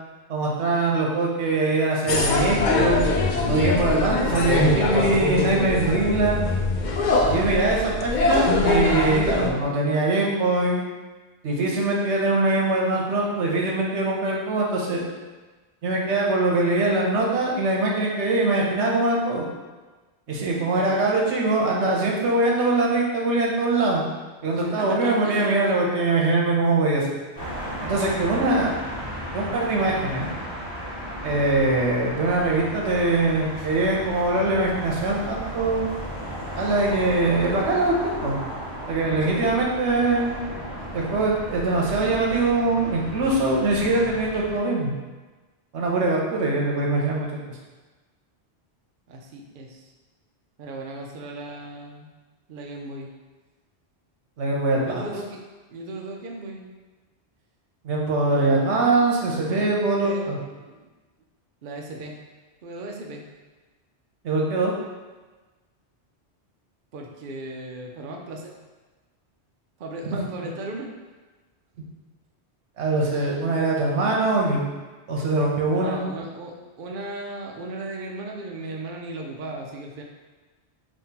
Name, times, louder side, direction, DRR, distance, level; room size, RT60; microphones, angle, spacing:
voice 1, 0.3-3.1 3.5-6.4 7.3-10.8 11.4-15.0 15.8-19.5 20.3-24.0 24.4-27.2 27.8-28.7 29.3-30.3 31.2-35.8 36.6-38.4 38.9-40.3 40.9-44.9 45.7-47.6 54.4-55.1 57.8-60.4 64.2-64.7 70.1-70.5 72.8-74.7 75.1-76.1, right 2 dB, 80° right, -2 dB, 1.1 m, -22 dB
sound 1, 2.1-9.5, left 2 dB, 60° left, 0.5 m, -22 dB
voice 2, 24.6-25.6 39.2-39.5 49.1-49.9 50.6-52.1 52.5-53.1 54.8-55.4 55.7-56.7 58.3-58.9 60.0-60.3 60.7-60.8 61.6-62.2 62.6-63.2 66.9-68.5 69.8-70.9 75.7-80.0, right 2 dB, 60° right, 0 dB, 0.6 m, -36 dB
sound 2, 27.3-44.6, equal, 40° left, 0.9 m, -35 dB
5.4 x 2.7 x 2.8 m, 1.3 s
omnidirectional pair, 1.2 m